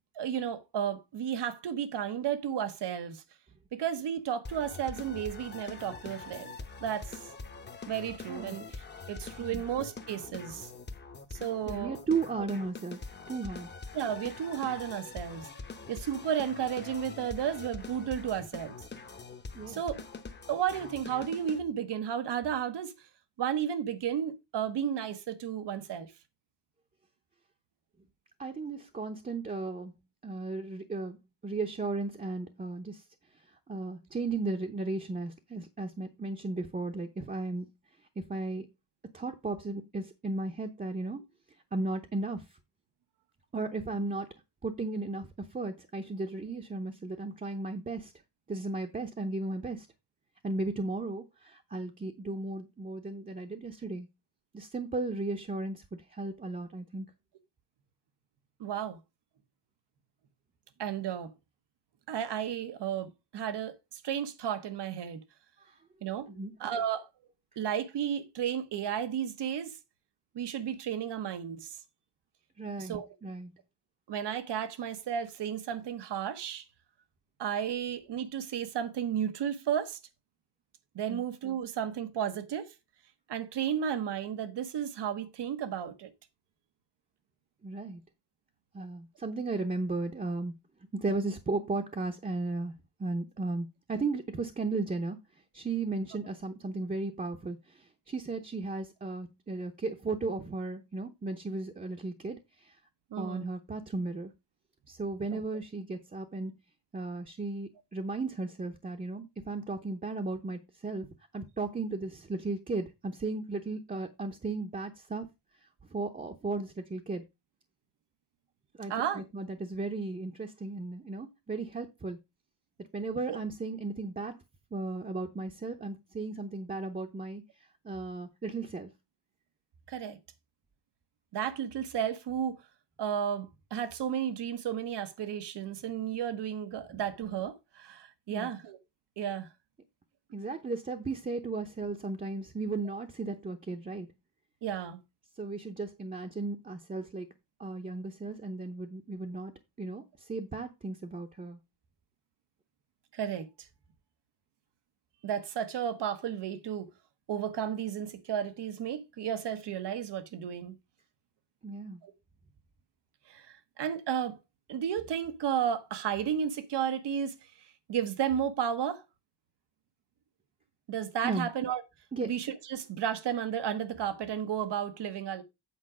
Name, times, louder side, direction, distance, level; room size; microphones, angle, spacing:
voice 1, 0.1-3.2 3.7-6.5 6.8-7.3 7.9-8.8 9.1-10.7 11.3-12.0 13.9-15.5 15.9-18.7 19.7-20.0 20.5-23.0 23.4-26.1 58.6-59.0 60.8-61.3 62.1-65.2 66.0-66.3 66.6-67.1 67.6-69.8 70.3-71.8 72.8-73.1 74.1-76.6 77.4-80.0 80.9-82.7 83.3-86.1 103.1-103.5 118.9-119.2 123.3-123.4 129.9-130.2 131.3-132.6 133.0-138.8 139.2-139.5 144.6-145.0 153.1-153.5 155.2-156.9 157.3-160.7 162.0-162.1 163.3-164.4 164.7-167.4 167.9-169.0 170.9-171.8 172.2-175.4, right 9 dB, 85° right, 1.1 m, -33 dB
sound 1, 4.4-21.6, left 4 dB, 25° left, 0.9 m, -44 dB
voice 2, 11.7-13.7 19.5-19.8 28.4-29.9 30.2-33.0 33.7-37.7 38.2-38.7 39.1-41.2 41.7-42.6 43.5-44.3 44.6-48.1 48.5-49.9 50.4-54.1 54.5-55.8 56.1-57.1 65.6-65.7 66.3-66.5 72.6-73.5 81.1-81.2 87.6-88.0 88.7-90.5 90.9-92.7 93.0-95.2 95.5-102.7 103.2-104.3 104.9-106.6 106.9-111.1 111.3-115.3 115.9-117.2 118.8-122.2 122.9-124.4 124.7-127.4 127.8-128.9 138.3-138.5 140.3-144.1 145.4-147.3 147.6-149.5 149.8-151.6 161.6-162.0 171.2-171.5 172.1-172.3, right 3 dB, 20° right, 0.7 m, -35 dB
8.5 x 4.9 x 4.9 m
wide cardioid pair, 175°, 40 cm